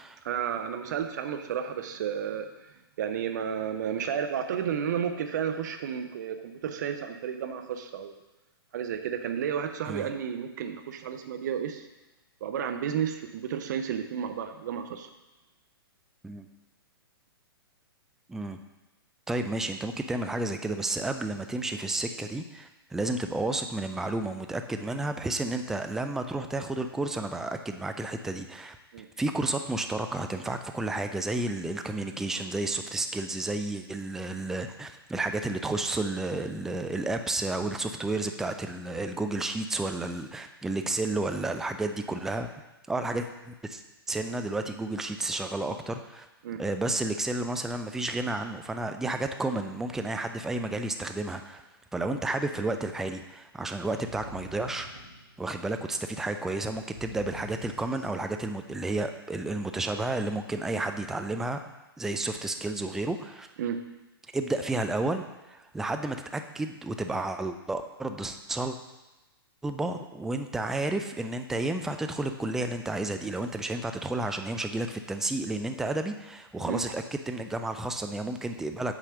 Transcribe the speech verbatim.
انا انا ما سالتش عنه بصراحه، بس آه، يعني ما ما- مش عارف، اعتقد ان انا ممكن فعلا اخش كم- كمبيوتر ساينس عن طريق جامعه خاصه او حاجه زي كده. كان ليا واحد صاحبي قال لي ممكن اخش حاجه اسمها بي او اس، وعباره عن بيزنس وكمبيوتر ساينس الاثنين مع بعض في جامعه خاصه. مم. طيب ماشي، انت ممكن تعمل حاجة زي كده، بس قبل ما تمشي في السكة دي لازم تبقى واثق من المعلومة ومتأكد منها، بحيث ان انت لما تروح تاخد الكورس، انا بأكد معاك الحتة دي، مم. في كورسات مشتركة هتنفعك في كل حاجة، زي الكوميونيكيشن، زي السوفت سكيلز، زي ال ال الحاجات اللي تخص الابس او السوفت ويرز بتاعت ال- الجوجل شيتس، ولا ال- الاكسل، ولا الحاجات دي كلها. اه الحاجات بتسنة دلوقتي، جوجل شيتس شغالة اكتر. مم. آه، بس الاكسل مثلا مفيش غنى عنه، فانا دي حاجات كومن ممكن اي حد في اي مجال يستخدمها. فلو انت حابب في الوقت الحالي، عشان الوقت بتاعك ما يضيعش، واخد بالك، وتستفيد حاجه كويسه، ممكن تبدا بالحاجات الكومن، او الحاجات الم- اللي هي ال- المتشابهه، اللي ممكن اي حد يتعلمها، زي السوفت سكيلز وغيره. مم. ابدا فيها الاول لحد ما تتاكد وتبقى على ارض صلبه، وانت عارف ان انت ينفع تدخل الكليه اللي انت عايزها دي. لو انت مش هينفع تدخلها عشان هي مش هتجيلك في التنسيق لان انت ادبي، وخلاص اتاكدت من الجامعه الخاصه ان هي ممكن تقبلك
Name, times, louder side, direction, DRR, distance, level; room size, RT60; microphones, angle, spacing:
voice 1, 0.2-2.7 3.0-8.1 8.7-11.9 12.4-15.1 28.9-29.1 46.4-46.6 63.6-63.8 76.7-76.8, right 8 dB, 45° right, 7 dB, 0.8 m, -32 dB
voice 2, 19.3-28.8 29.2-42.5 42.9-43.8 44.1-46.3 46.6-51.6 51.9-54.9 55.4-61.6 62.0-63.5 64.3-68.8 69.6-79.0, right 2 dB, 5° right, 6 dB, 0.3 m, -31 dB
sound 1, 54.1-55.8 56.9-58.6, right 1 dB, 75° left, 1.8 m, -47 dB
8.4 x 3.3 x 6.3 m, 1.0 s
figure-of-eight pair, 115°, 13 cm